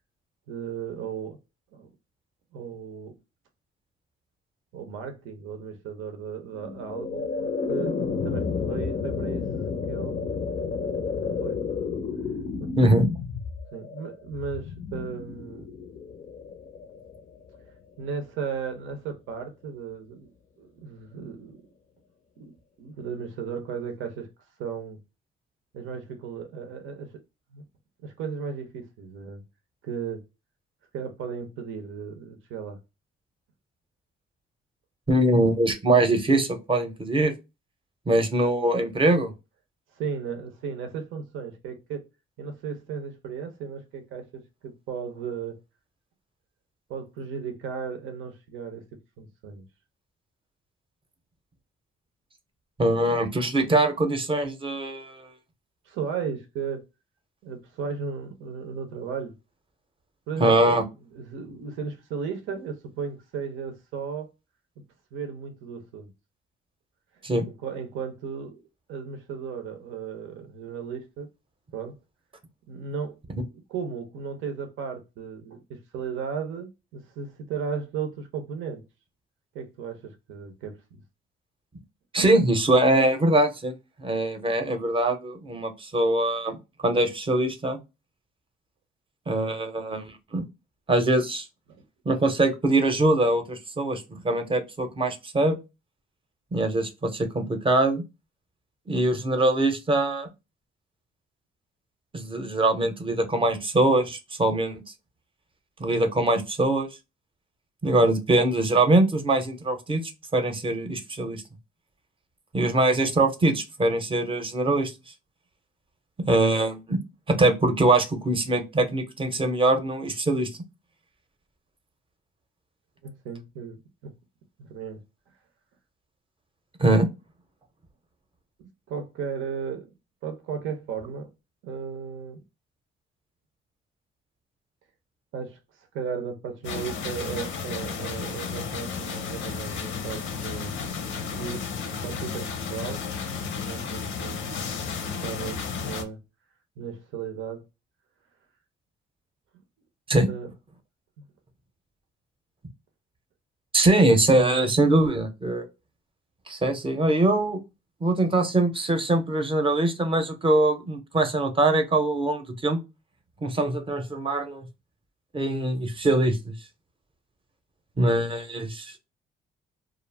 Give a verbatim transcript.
eh, ou, ou, ou marketing, ou administrador de, de algo, porque também foi, foi para isso que eu, que eu fui. Uhum. Sim, ma- mas hum, nessa, nessa parte de, de, de administrador, quais é que achas que são as mais dificuldades, as, as coisas mais difíceis eh, que se calhar podem impedir de, de chegar lá? Hum, acho que o mais difícil podem pedir, mas no emprego, Sim, ne- sim, nessas funções, que é que eu não sei se tens experiência, mas que é que achas que pode, pode prejudicar a não chegar a esse tipo de funções? hum, prejudicar condições de. Pessoais, que, eh, pessoais no, no no trabalho. Por exemplo, Ah, se- sendo especialista, eu suponho que seja só perceber muito do assunto. sim. Enqu- Enquanto administradora, eh, jornalista, pronto, não, como não tens a parte de especialidade, necessitarás de outros componentes. O que é que tu achas que, que é preciso? Sim, isso é verdade, sim. É, é é verdade, uma pessoa, quando é especialista, ah, às vezes não consegue pedir ajuda a outras pessoas, porque realmente é a pessoa que mais percebe, e às vezes pode ser complicado. E o generalista ge- geralmente lida com mais pessoas, pessoalmente lida com mais pessoas. Agora depende, geralmente os mais introvertidos preferem ser especialista e os mais extrovertidos preferem ser generalistas. Ah, até porque eu acho que o conhecimento técnico tem que ser melhor num especialista. Sim, eu- eu também acho. Ah, Qualquer, eh, pronto, de qualquer forma, eh, acho que se calhar da parte jornalista é, é, é, é mais complicada mais a parte de, de parte interpessoal, né? Porque realmente na, na especialidade. sim, eh, sim, isso é, sem dúvida. Que, que isso é assim. Olha, eu vou tentar sempre ser sempre generalista, mas o que eu começo a notar é que ao longo do tempo começamos a transformar-nos em especialistas. Mas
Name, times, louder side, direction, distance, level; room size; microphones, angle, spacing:
voice 1, 0.5-1.4 1.7-1.9 2.5-3.1 4.7-8.0 8.2-9.5 9.9-10.2 11.2-11.6 12.6-12.7 13.7-15.7 18.0-20.3 20.6-21.6 22.4-22.5 22.8-24.3 24.6-25.0 25.7-27.1 27.5-27.6 28.0-29.4 29.8-30.2 30.9-32.8 39.9-42.0 42.4-45.6 46.9-48.8 49.2-49.6 55.9-56.8 57.4-59.4 60.3-60.8 61.1-64.3 65.1-66.1 67.6-68.6 68.9-71.3 71.7-72.0 72.7-78.8 79.5-80.8 91.7-91.8 123.0-124.1 124.6-125.0 128.6-129.9 130.2-131.3 131.6-132.4 135.3-135.6 135.9-140.8 141.3-141.7 142.0-143.1 143.5-144.5 145.1-146.2 146.8-147.6 150.3-150.5 151.2-151.3, right 6 dB, 85° right, 0.7 m, -35 dB
sound 1, 6.6-17.7, left 5 dB, 40° left, 0.4 m, -31 dB
voice 2, 12.8-13.1 35.1-37.3 38.1-39.3 52.8-55.3 60.4-60.8 67.2-67.4 82.1-83.7 84.0-87.8 89.3-90.4 90.9-91.5 92.1-95.6 96.5-98.0 98.9-100.3 102.1-104.8 105.8-106.9 107.8-110.0 110.3-111.4 112.5-114.9 116.2-117.0 117.3-120.5 126.8-127.1 150.1-150.3 153.7-155.7 156.5-157.6 158.0-162.8 163.4-164.7 165.3-166.5 168.0-168.9, right 2 dB, 25° right, 0.6 m, -23 dB
sound 2, 136.6-146.0, left 5 dB, 85° left, 0.6 m, -33 dB
2.4 x 2.0 x 3.2 m
cardioid pair, 90°, 20 cm